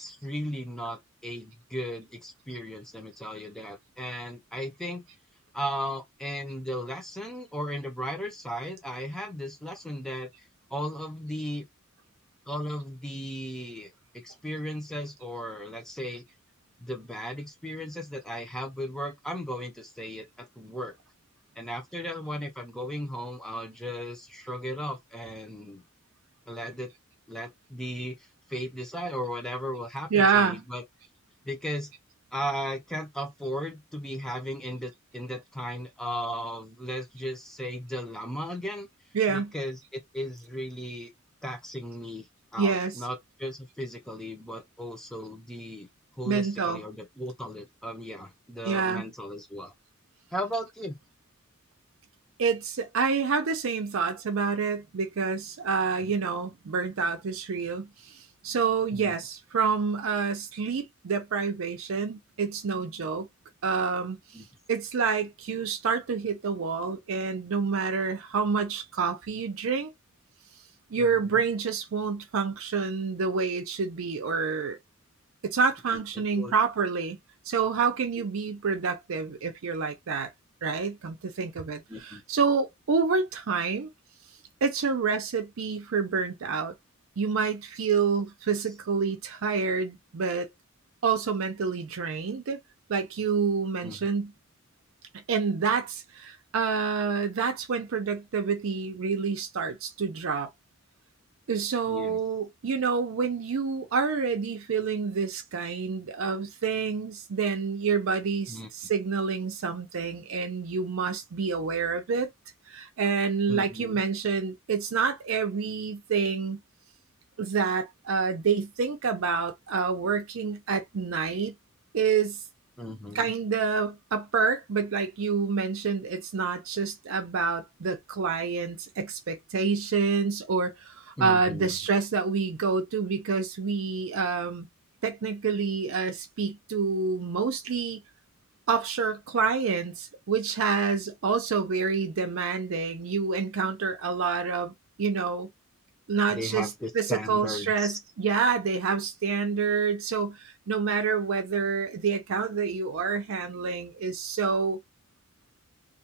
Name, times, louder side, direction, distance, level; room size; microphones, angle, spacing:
voice 1, 0.0-5.0 5.5-10.3 10.7-11.6 12.5-16.2 16.8-21.0 21.6-25.8 26.5-26.9 27.3-28.2 28.5-30.8 31.4-31.9 32.3-38.9 39.3-41.1 41.4-42.3 42.5-45.9 46.2-49.7 50.3-51.0 56.0-56.1 58.9-59.1 64.3-64.5 71.0-71.4 75.9-76.5 78.2-78.3 81.9-82.2 93.8-94.0 101.9-102.2 108.5-108.9 113.5-114.0 122.8-123.3 131.2-131.8 146.3-148.0, equal, 5° left, 0.5 m, -36 dB
voice 2, 30.1-30.6 39.1-39.5 42.6-43.0 46.3-46.8 48.6-49.1 52.4-63.3 63.6-64.4 64.7-69.9 70.9-74.8 75.4-77.2 77.5-80.3 80.6-83.9 84.6-86.7 87.2-90.5 91.0-92.6 92.9-94.3 95.3-100.5 101.5-112.3 112.7-116.6 117.4-121.5 121.9-122.4 123.1-134.7 135.0-138.0 138.7-144.7 145.0-145.5 146.1-154.8, right 5 dB, 80° right, 0.5 m, -28 dB
2.4 x 2.2 x 2.8 m
head